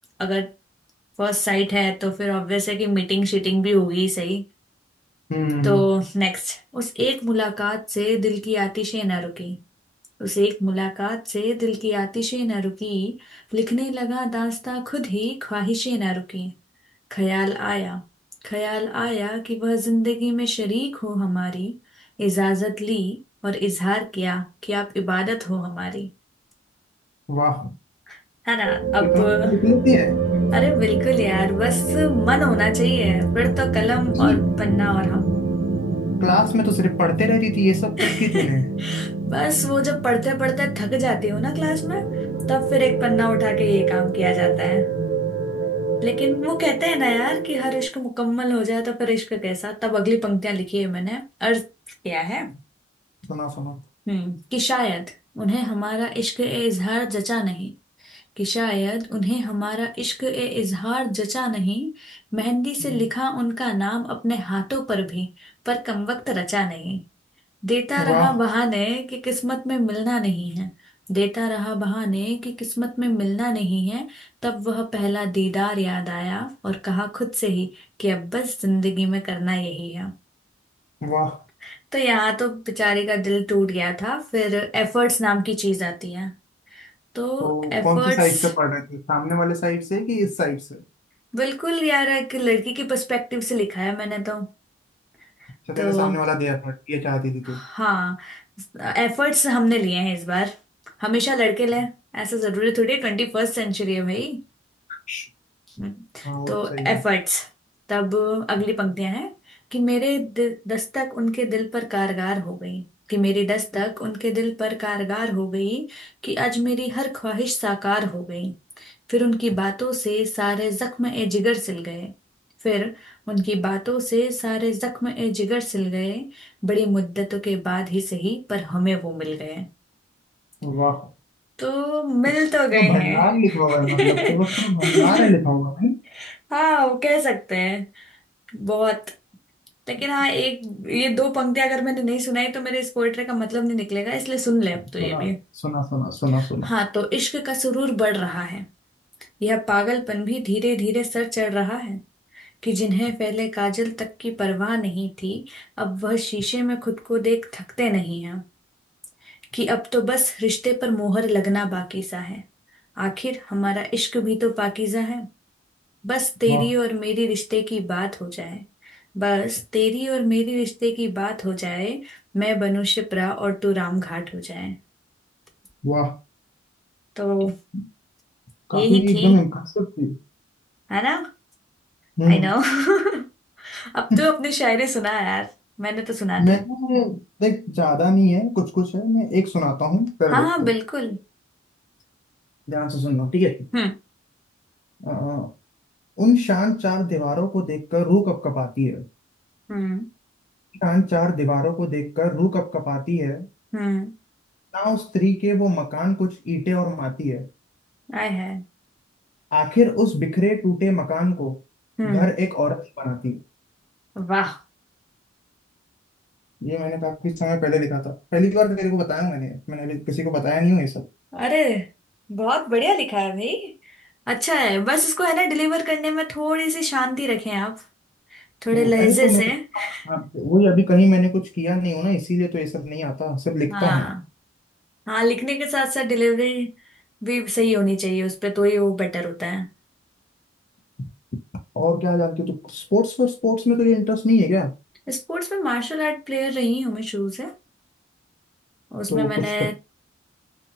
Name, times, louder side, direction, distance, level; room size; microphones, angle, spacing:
voice 1, 0.2-0.5 1.2-4.4 5.6-9.6 10.2-16.5 17.1-18.0 18.4-21.8 22.2-26.1 28.1-28.2 28.4-29.5 30.5-35.3 38.0-38.5 38.8-42.1 42.5-44.8 46.0-51.7 52.0-52.5 54.1-57.7 58.0-67.0 67.6-70.7 71.1-80.1 81.9-86.3 86.7-86.9 87.1-88.5 91.3-94.5 95.8-96.2 97.5-98.4 98.7-100.5 101.0-104.4 105.8-107.5 107.9-109.3 109.7-118.5 118.8-122.1 122.6-129.7 131.6-133.3 133.8-135.3 136.2-138.1 138.5-139.0 139.9-145.4 146.4-148.6 149.4-152.0 152.3-158.4 159.5-162.4 163.0-165.3 166.0-174.8 177.2-177.6 178.7-179.4 180.9-181.3 182.3-183.2 183.6-185.5 185.8-186.6 190.3-191.2 193.7-193.9 199.7-200.1 203.7-204.1 208.1-208.6 212.0-212.3 214.2-214.6 221.3-221.9 222.3-223.7 224.3-227.8 228.3-230.0 233.7-234.1 235.1-236.7 237.2-239.7 245.1-247.5 248.9-249.7, equal, ahead, 0.7 m, -23 dB
voice 2, 5.3-5.8 27.3-27.7 29.0-30.2 34.1-34.4 36.2-38.6 53.3-53.8 62.8-63.1 68.0-68.4 81.0-81.4 87.4-90.8 95.7-97.6 105.1-105.2 106.2-106.9 130.6-131.1 132.7-136.0 145.0-145.3 145.6-146.7 166.5-166.7 175.8-176.2 177.7-177.8 178.7-180.2 182.2-182.5 184.1-184.3 186.4-190.7 192.7-193.7 195.1-195.5 196.2-199.0 200.8-203.5 204.7-207.5 209.5-211.6 212.0-213.4 216.6-221.0 228.7-229.4 229.7-234.1 241.8-244.7 249.1-249.7, left 2 dB, 40° left, 0.5 m, -21 dB
sound 1, 28.6-47.9, right 5 dB, 85° right, 0.6 m, -23 dB
2.6 x 2.6 x 2.6 m
head